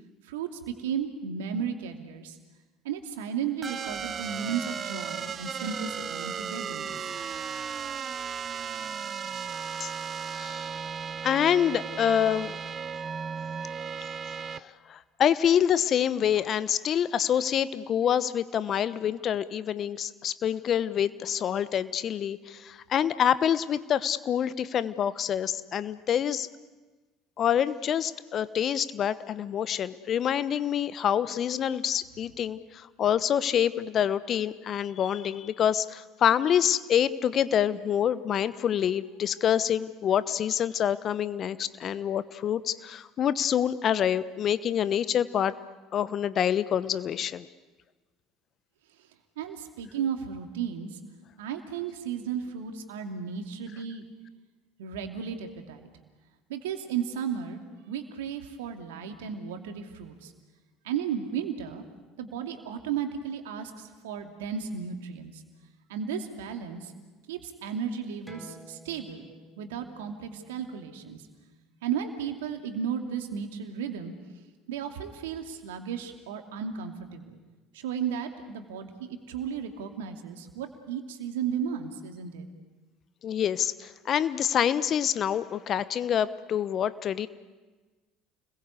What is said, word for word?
Fruits became memory carriers, and it silently recorded the moments of joy and simplicity we were days. And uh, I feel the same way and still associate Goas with the mild winter evenings sprinkled with salt and chili, and apples with the school tiffin boxes. And there is aren't just a taste but an emotion, reminding me how seasonal s- eating also shaped the routine and bonding because families ate together more mindfully, discussing what seasons are coming next and what fruits would soon arrive, making a nature part of a daily conservation. And speaking of routines, I think seasonal fruits are naturally regulate appetite. Because in summer, we crave for light and watery fruits. And in winter, the body automatically asks for dense nutrients. And this balance keeps energy levels stable without complex calculations. And when people ignore this natural rhythm, they often feel sluggish or uncomfortable, showing that the body it truly recognizes what each season demands, isn't it? Yes, and the science is now catching up to what tradition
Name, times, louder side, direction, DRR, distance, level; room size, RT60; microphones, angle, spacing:
voice 1, 0.2-2.4 2.8-7.1 49.4-51.0 51.4-54.0 54.8-55.9 56.5-57.6 57.9-60.3 60.8-61.8 62.2-65.4 65.9-66.9 67.3-69.3 69.6-71.3 71.8-74.1 74.7-77.4 77.7-82.5, right 7 dB, 75° right, 5 dB, 2.7 m, -34 dB
sound 1, 3.6-14.6, right 6 dB, 40° right, 1.0 m, -35 dB
voice 2, 11.2-12.5 14.9-26.5 27.4-32.6 33.0-45.5 45.9-47.4 83.2-87.3, left 9 dB, 45° left, 15 dB, 1.1 m, -26 dB
sound 2, 68.3-73.4, equal, ahead, 4.2 m, -54 dB
30.0 x 21.5 x 8.4 m, 1.3 s
hypercardioid pair, 65°, 0 cm